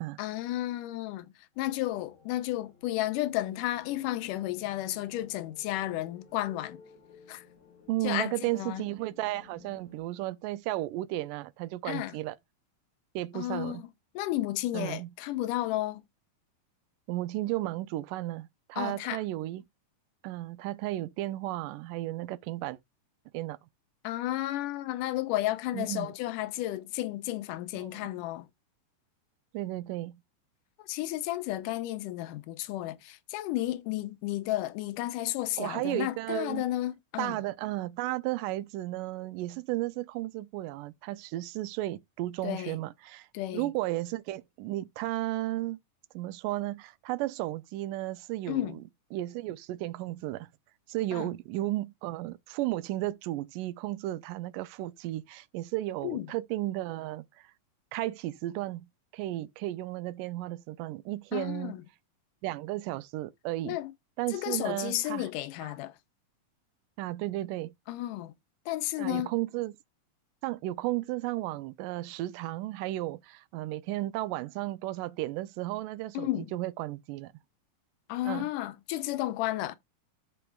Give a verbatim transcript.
啊。啊，那就那就不一样，就等他一放学回家的时候，就整家人关完，就嗯，那安个电视静了。机会在好像比如说在下午五点啊，它就关机啊，了，接不上了。哦，那你母亲也嗯，看不到咯。我母亲就忙煮饭呢，哦，她她他有一，啊，她她有电话，还有那个平板电脑。啊，那如果要看的时候，嗯，就他就进进房间看咯。对对对。其实这样子的概念真的很不错嘞。这样你你你的你刚才说小的，我还有一那大个的呢？大的，啊，啊，大的孩子呢，也是真的是控制不了啊。他十四岁读中学对嘛，如对，果也是给你他怎么说呢？他的手机呢是有嗯也是有时间控制的，是有嗯有呃父母亲的主机控制他那个副机，也是有嗯特定的开启时段，可以可以用那个电话的时段，一天啊，两个小时而已。那但这个手机是呢，他是你给他的啊，对对对。哦，但是啊，有呢，控制上有控制上网的时长，还有呃每天到晚上多少点的时候，那这手机嗯就会关机了。嗯，啊，就自动关了。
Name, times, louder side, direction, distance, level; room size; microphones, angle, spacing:
voice 1, 0.2-1.3 1.6-6.8 7.3-7.4 8.0-8.8 11.9-12.2 13.3-13.9 14.2-16.0 18.8-19.2 24.0-28.5 30.8-37.4 42.4-42.8 43.3-43.7 48.5-48.8 51.1-51.3 56.0-56.3 61.3-61.8 63.6-63.9 64.3-66.0 67.9-68.3 68.7-69.3 76.1-76.5 78.1-79.8, left 15 dB, 85° left, 2.2 m, -32 dB
sound 1, 1.5-10.0, left 6 dB, 30° left, 1.5 m, -57 dB
voice 2, 7.9-12.4 13.2-13.8 14.7-15.1 17.1-19.6 20.2-22.8 23.3-23.6 25.7-26.1 27.8-28.0 29.5-30.2 35.6-36.6 37.2-43.3 43.5-45.8 46.1-48.8 49.1-50.5 50.9-57.5 57.9-58.9 59.1-61.8 62.4-63.8 64.2-65.3 65.6-65.7 67.0-67.7 69.0-69.8 70.4-77.3 78.2-78.5, right 16 dB, 85° right, 2.2 m, -34 dB
13.0 x 4.6 x 2.3 m
omnidirectional pair, 3.8 m